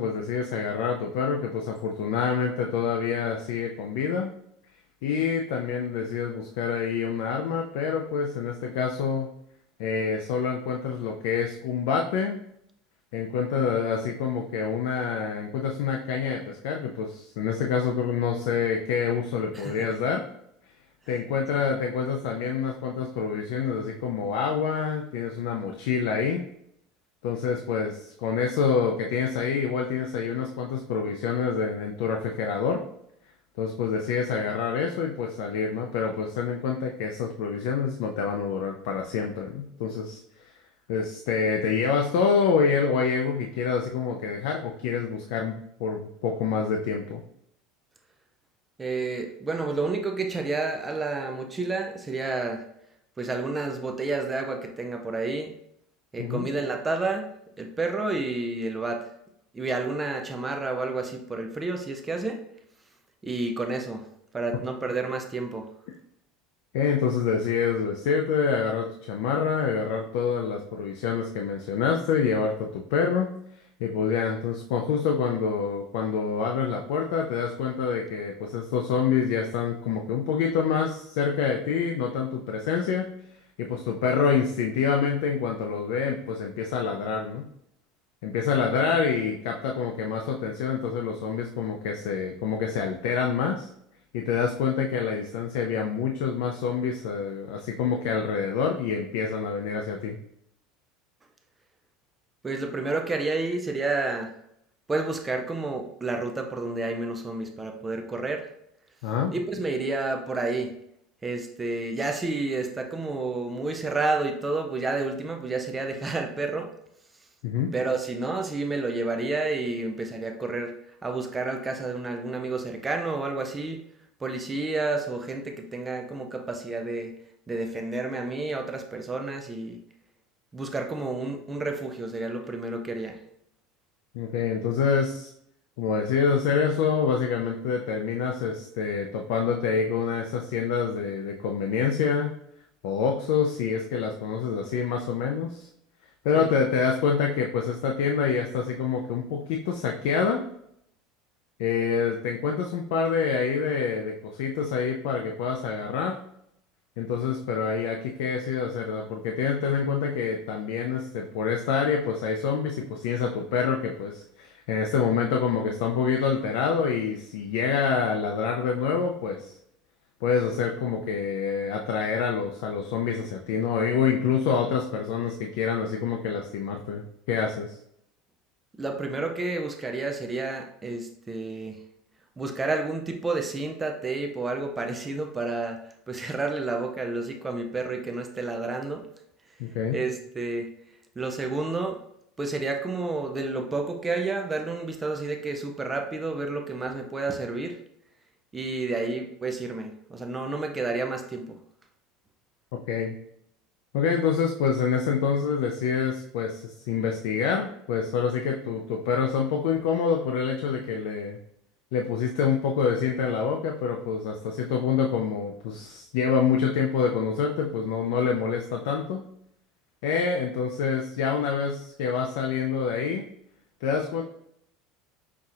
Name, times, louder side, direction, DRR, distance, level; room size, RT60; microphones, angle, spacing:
voice 1, 0.0-4.3 5.0-9.3 9.8-12.4 13.1-20.2 21.1-26.5 27.2-32.8 33.6-40.2 40.9-47.2 56.2-56.5 66.7-73.3 73.8-83.1 83.6-87.4 88.2-93.7 94.1-100.2 109.0-109.3 117.4-117.7 134.1-135.3 135.8-142.3 142.8-145.7 146.2-150.4 151.6-156.2 157.0-169.5 170.2-177.0 177.3-177.8 189.6-190.0 202.9-203.2 203.9-211.4 211.9-219.2 220.0-223.2 223.8-224.2, left 6 dB, 70° left, 2 dB, 0.4 m, -27 dB
voice 2, 19.5-19.9 48.8-52.6 53.2-55.5 56.1-57.3 57.6-59.0 59.5-62.4 63.2-64.0 64.3-65.7 102.4-104.3 104.9-108.5 109.3-110.7 111.2-116.7 117.7-120.7 121.0-123.8 124.2-127.1 127.5-129.8 130.5-133.2 146.4-146.5 178.8-181.8 182.4-185.8 186.1-189.1 189.9-190.7 191.2-192.0 192.4-197.8 198.5-201.6, right 3 dB, 10° right, 3 dB, 0.3 m, -30 dB
5.8 x 2.7 x 2.4 m, 0.74 s
cardioid pair, 170°, 0 cm